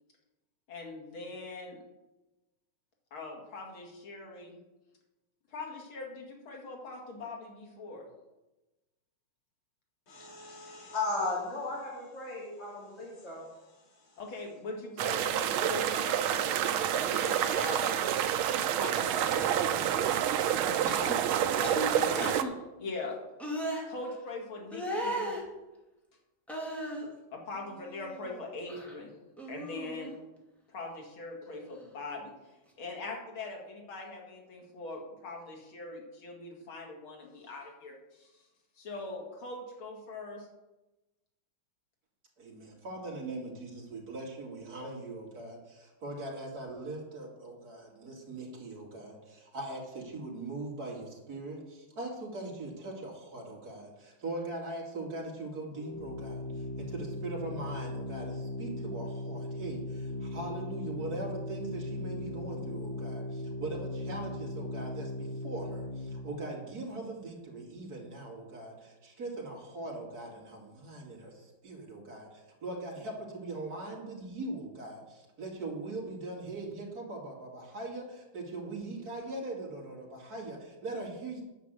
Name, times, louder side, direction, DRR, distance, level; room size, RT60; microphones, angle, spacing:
voice 1, 0.7-1.8 3.1-4.6 5.5-8.1 14.2-16.5 16.9-17.9 18.6-19.8 20.6-22.4 22.8-23.2 23.9-25.3 27.3-29.2 29.5-30.1 30.7-32.3 32.8-38.4 38.8-40.5, left 3 dB, 85° left, 0 dB, 2.9 m, -42 dB
voice 2, 10.1-13.4, left 2 dB, 30° left, -7 dB, 3.3 m, -36 dB
sound 1, 15.0-22.4, right 9 dB, 80° right, 1.5 m, -28 dB
sound 2, 20.8-21.2 21.6-21.9 22.2-22.5 23.4-23.8 24.7-25.4 26.5-27.1 27.5-28.4 28.7-28.9 29.4-30.2 31.4-31.6, equal, ahead, 2.1 m, -36 dB
voice 3, 42.4-81.4, right 2 dB, 45° right, -2 dB, 3.1 m, -41 dB
Organ, 55.7-66.5, left 2 dB, 65° left, 0.7 m, -38 dB
9.8 x 6.0 x 7.6 m, 1.0 s
omnidirectional pair, 2.3 m